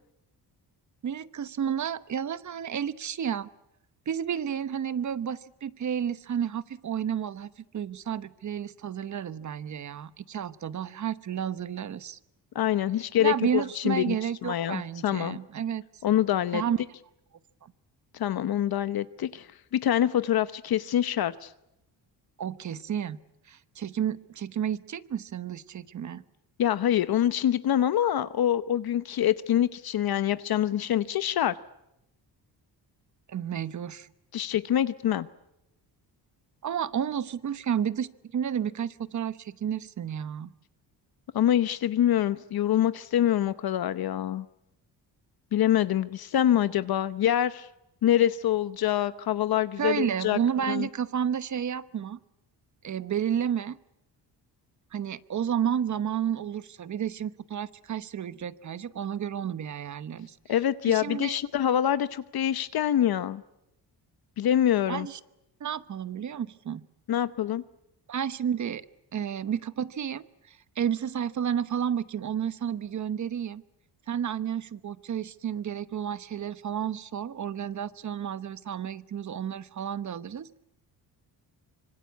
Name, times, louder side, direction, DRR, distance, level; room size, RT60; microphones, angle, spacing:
voice 1, 1.0-3.5 4.1-12.2 13.2-15.8 16.5-16.8 17.6-17.7 22.4-23.2 23.5-26.2 33.3-34.1 36.6-40.5 49.8-52.2 52.8-53.8 54.9-60.3 60.9-61.4 64.9-65.2 65.6-66.8 68.1-68.8 69.1-73.6 74.1-80.6, right 8 dB, 45° right, 15 dB, 1.0 m, -31 dB
voice 2, 12.5-14.2 14.4-15.4 16.0-16.6 18.1-21.5 26.6-31.5 34.3-35.3 41.3-44.4 45.5-47.7 48.0-50.4 50.7-50.9 60.5-63.4 64.4-65.1 67.1-67.6, left 11 dB, 60° left, 13 dB, 1.0 m, -25 dB
25.5 x 25.0 x 8.3 m, 0.84 s
cardioid pair, 150°, 41 cm